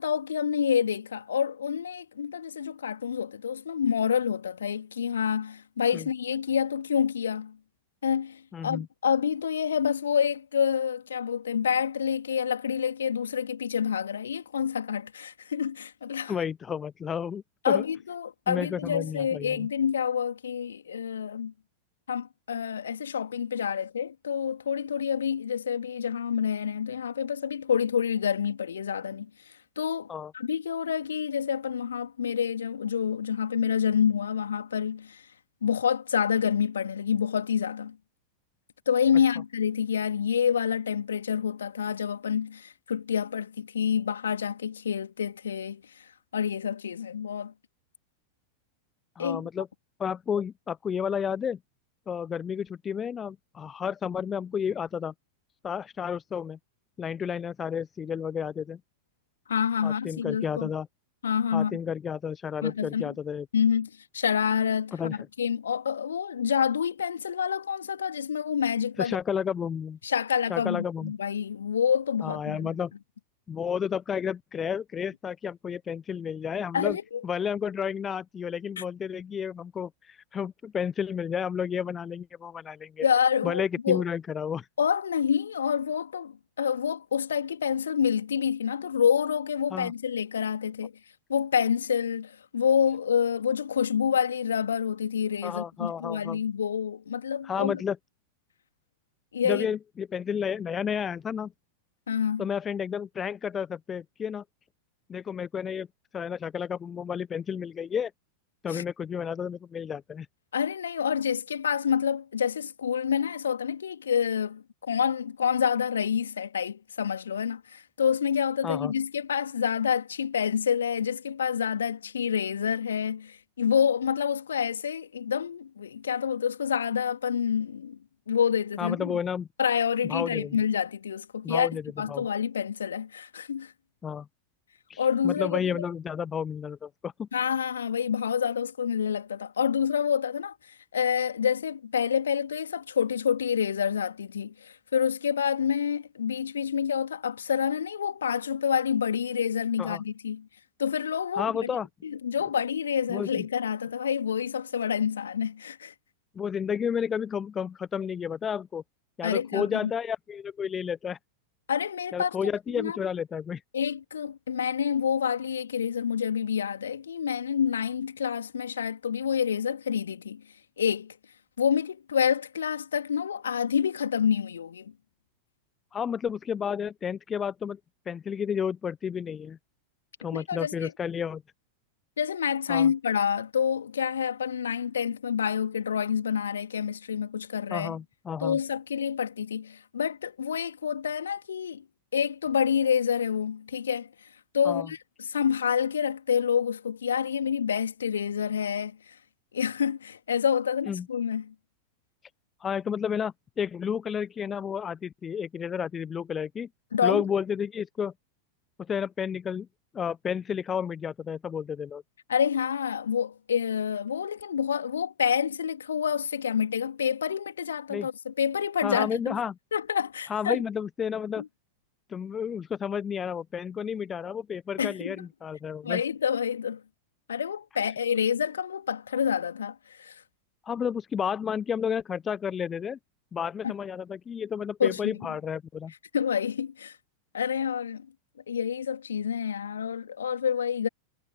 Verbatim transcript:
तो कि हमने ये देखा, और उनमें एक मतलब जैसे जो कार्टून्स होते थे उसमें मॉरल होता था एक कि हाँ भाई हम्म इसने ये किया तो क्यों किया है। हम्म अब अभी तो ये है बस वो एक अ, क्या बोलते हैं, बैट लेके या लकड़ी लेके दूसरे के पीछे भाग रहा है, ये कौन सा काट मतलब। वही तो मतलब अभी तो मेरे अभी को तो समझ नहीं जैसे आता एक यार। दिन क्या हुआ कि अ, हम अ, ऐसे शॉपिंग पे जा रहे थे, तो थोड़ी थोड़ी अभी जैसे अभी जहाँ हम रह रहे हैं तो यहाँ पे बस अभी थोड़ी थोड़ी गर्मी पड़ी है, ज्यादा नहीं। तो हाँ अभी क्या हो रहा है कि जैसे अपन वहाँ मेरे जो जो जहाँ पे मेरा जन्म हुआ वहां पर बहुत ज्यादा गर्मी पड़ने लगी, बहुत ही ज्यादा। तो वही मैं याद अच्छा। कर रही थी कि यार ये वाला टेम्परेचर होता था जब अपन छुट्टियां पड़ती थी, बाहर जाके खेलते थे, और ये सब चीजें बहुत हाँ एक। मतलब आपको आपको ये वाला याद है, अ, गर्मी की छुट्टी में ना, हर समर में हमको ये आता था, स्टार, स्टार उत्सव में लाइन टू लाइन सारे सीरियल वगैरह आते थे। हाँ हाँ हाँ, हातिम करके सीरियल तो। आता था, हाँ हाँ हाँ, हातिम करके आता था, शरारत आता था करके ना। आता था एक। हम्म हम्म, शरारत, पता नहीं। हाकिम, और और वो जादुई पेंसिल वाला कौन सा था जिसमें वो मैजिक तो वाली, शाका लगा बम बम। शाका शाका लगा बम। बूम, भाई वो तो बहुत हाँ यार मजा मतलब आता था। वो तो तब का एकदम क्रेज क्रेज था कि हमको ये पेंसिल मिल जाए, हम लोग अरे भले हमको ड्राइंग ना आती हो लेकिन बोलते थे कि ये हमको पेंसिल मिल जाए, हम लोग ये बना लेंगे वो बना लेंगे, यार वो भले कितनी वो भी ड्राइंग करा हो। और नहीं, और वो तो अ, वो उस टाइप की पेंसिल मिलती भी थी ना तो रो रो के वो हाँ पेंसिल लेकर आते थे। वो पेंसिल, वो अ, वो जो खुशबू वाली रबर होती थी, हाँ रेजर हाँ हाँ खुशबू हाँ हाँ वाली वो, मतलब हाँ, और मतलब जब यही। ये ये पेंसिल नया नया आया था ना, तो हाँ मेरा फ्रेंड एकदम प्रैंक करता था सब पे कि ना, देखो मेरे को है ना ये है ना शकला का बम बम वाली पेंसिल मिल गई है, तो अभी मैं कुछ भी बनाता हूँ तो मेरे को मिल जाता है। अरे नहीं, और जिसके पास मतलब जैसे स्कूल में ना ऐसा होता है ना कि एक, अ, कौन कौन ज्यादा रईस है टाइप समझ लो, है ना। तो उसमें क्या होता था हाँ कि हाँ जिसके पास ज्यादा अच्छी पेंसिल है, जिसके पास ज्यादा अच्छी रेजर है, वो मतलब उसको ऐसे एकदम, क्या तो बोलते हैं उसको, ज्यादा अपन वो देते हाँ थे मतलब ना, वो है ना, प्रायोरिटी भाव दे टाइप देते, मिल जाती थी उसको कि यार भाव दे इसके देते, पास तो भाव। वाली पेंसिल है हाँ और दूसरा मतलब वही है, मतलब ज्यादा भाव मिल रहा था उसको। हाँ हाँ हाँ, वही भाव ज्यादा उसको मिलने लगता था। और दूसरा वो होता था ना, अ, जैसे पहले पहले तो ये सब छोटी छोटी इरेजर्स आती थी, फिर उसके बाद में बीच बीच में क्या होता, अप्सरा ने नहीं वो पांच रुपए वाली बड़ी इरेजर हाँ हाँ निकाली थी। तो फिर लोग वो हाँ, वो तो बड़ी, जो बड़ी इरेजर वो लेकर आता था भाई वही सबसे बड़ा इंसान है वो जिंदगी में मैंने कभी कम, कम, खत्म नहीं किया, पता है आपको। या तो अरे खो खत्म। जाता है या फिर कोई ले लेता है, अरे मेरे या तो पास खो तो जाती है या फिर ना चुरा लेता है कोई। एक, मैंने वो वाली एक इरेजर मुझे अभी भी याद है कि मैंने नाइन्थ क्लास में शायद तो भी वो इरेजर खरीदी थी एक। वो मेरी ट्वेल्थ क्लास तक ना वो आधी भी खत्म नहीं हुई होगी। हाँ मतलब उसके बाद है, टेंथ के बाद तो मतलब पेंसिल की तो जरूरत पड़ती भी नहीं है, तो नहीं, और मतलब फिर जैसे उसका लिया होता। जैसे मैथ हाँ साइंस पढ़ा तो क्या है, अपन नाइन टेंथ में बायो के ड्राइंग्स बना रहे हैं, केमिस्ट्री में कुछ कर हाँ रहे हाँ हैं, हाँ तो हाँ उस सब के लिए पढ़ती थी। बट वो एक होता है ना कि एक तो बड़ी इरेजर है वो, ठीक है, तो वो हाँ संभाल के रखते हैं लोग उसको कि यार ये मेरी बेस्ट इरेजर है ऐसा होता था ना हम्म, स्कूल में। हाँ एक तो मतलब है ना, एक ब्लू कलर की है ना वो आती थी, एक इरेजर आती थी ब्लू कलर की। लोग डॉम। बोलते थे कि इसको, उसे है ना पेन निकल, पेन से लिखा हुआ मिट जाता था, ऐसा बोलते थे लोग। अरे हाँ वो अ, वो लेकिन बहुत, वो पेन से लिखा हुआ उससे क्या मिटेगा, पेपर ही मिट जाता था नहीं, उससे, पेपर ही फट हाँ हाँ जाता मतलब हाँ, था हाँ भाई मतलब उससे ना मतलब तुम, उसको समझ नहीं आ रहा, वो पेन को नहीं मिटा रहा, वो पेपर का लेयर निकाल रहा है वो बस। वही तो वही तो। अरे वो इरेजर कम, वो पत्थर ज्यादा था। हाँ मतलब उसकी बात मान के हम लोग है ना खर्चा कर लेते थे, बाद में समझ आता था कि ये तो मतलब कुछ पेपर ही फाड़ रहा है पूरा। नहीं वही। अरे और यही सब चीजें हैं यार, और और फिर वही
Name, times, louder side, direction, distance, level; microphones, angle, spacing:
voice 1, 0.0-7.6 8.0-16.3 17.6-21.5 22.1-29.3 29.8-35.3 35.6-38.0 38.9-46.1 46.3-47.5 49.2-49.4 59.5-60.7 61.2-61.8 62.6-63.1 63.5-69.2 70.0-72.7 76.7-77.2 78.8-78.9 83.0-84.0 84.8-90.9 91.3-97.7 99.3-99.7 102.1-102.5 108.7-108.8 110.5-128.0 128.3-129.2 129.6-131.7 132.0-133.7 135.0-135.9 137.3-150.5 150.8-151.5 152.0-155.9 159.2-159.9 161.7-162.4 162.7-163.0 163.7-170.4 170.8-171.1 171.6-174.9 180.3-180.9 182.2-188.0 188.4-191.8 192.1-194.1 194.5-195.0 195.3-199.1 199.5-201.5 206.9-207.2 212.3-219.4 219.7-220.6 221.4-221.5 224.8-225.1 225.8-226.8 227.3-230.2 234.8-235.1 236.1-237.0 237.3-238.1 238.5-240.9, left 7 dB, 70° left, 2.6 m, -28 dB
voice 2, 8.5-8.9 16.3-17.8 18.5-19.7 30.1-30.3 49.2-49.7 50.0-51.6 52.1-55.1 55.6-56.6 57.0-58.8 59.8-60.9 61.5-63.5 64.9-65.2 69.0-70.0 70.5-71.1 72.2-72.9 73.5-77.0 77.2-83.0 83.4-84.7 89.7-89.9 95.4-96.4 97.4-98.0 99.4-101.5 102.4-104.4 105.1-105.9 106.1-108.1 108.6-110.3 118.6-118.9 128.8-129.5 130.0-130.6 131.4-131.8 132.1-132.3 134.0-134.3 134.9-137.3 149.8-150.0 151.3-151.9 153.1-153.4 156.3-158.8 159.2-161.2 162.1-163.6 175.9-177.8 178.1-179.6 180.2-181.4 182.7-182.9 187.7-188.6 194.6-194.9 200.9-201.1 202.6-206.7 207.0-208.1 208.8-209.7 209.9-212.0 217.9-218.1 218.8-219.6 220.3-221.4 222.1-226.0 230.6-233.0 233.3-235.9, left 7 dB, 20° left, 1.0 m, -31 dB
figure-of-eight pair, 90°, 0 cm